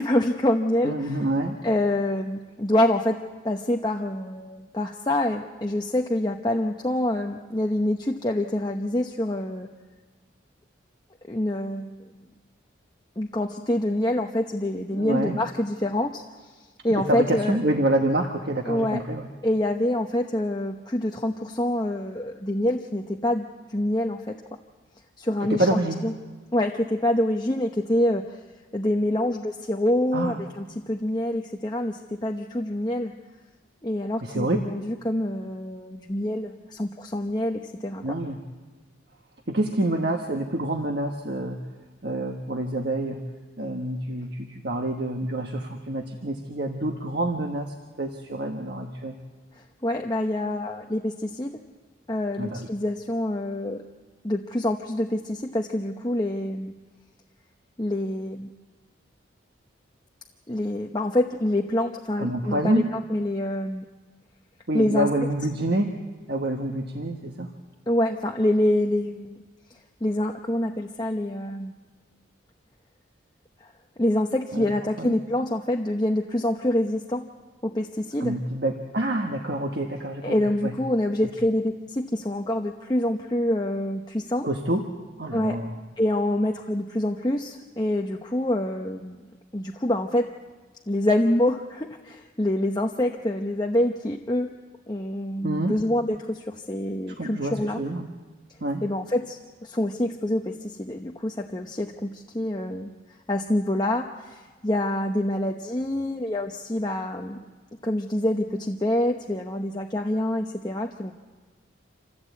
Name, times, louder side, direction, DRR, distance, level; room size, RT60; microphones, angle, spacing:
voice 1, 0.0-1.3 1.6-3.1 3.4-9.7 11.3-11.9 13.2-16.5 16.8-17.6 18.6-19.0 19.4-24.3 25.2-26.1 26.5-28.4 28.7-33.1 33.8-38.0 49.6-51.5 52.1-53.8 54.2-56.7 57.8-58.5 60.5-63.8 64.7-65.1 67.9-69.4 69.7-71.7 73.6-73.7 74.0-77.3 77.6-78.4 80.2-84.5 85.3-85.6 86.0-89.3 89.5-90.3 90.9-94.5 94.9-97.8 98.8-102.9 103.3-107.4 107.8-111.1, left 1 dB, 20° left, 2 dB, 0.9 m, -26 dB
voice 2, 0.8-1.6 14.9-15.4 16.9-19.3 25.4-26.0 30.1-30.4 34.2-34.6 38.0-38.4 39.5-41.6 42.0-43.2 43.6-49.2 52.4-52.7 62.2-62.9 64.7-66.0 66.3-67.5 74.5-74.7 75.0-75.2 78.2-80.3 80.6-80.7 84.4-84.9 85.2-85.8 95.4-95.8 97.1-98.1 98.6-98.8, right 1 dB, 55° right, 3 dB, 1.4 m, -27 dB
27.5 x 16.0 x 8.4 m, 1.4 s
head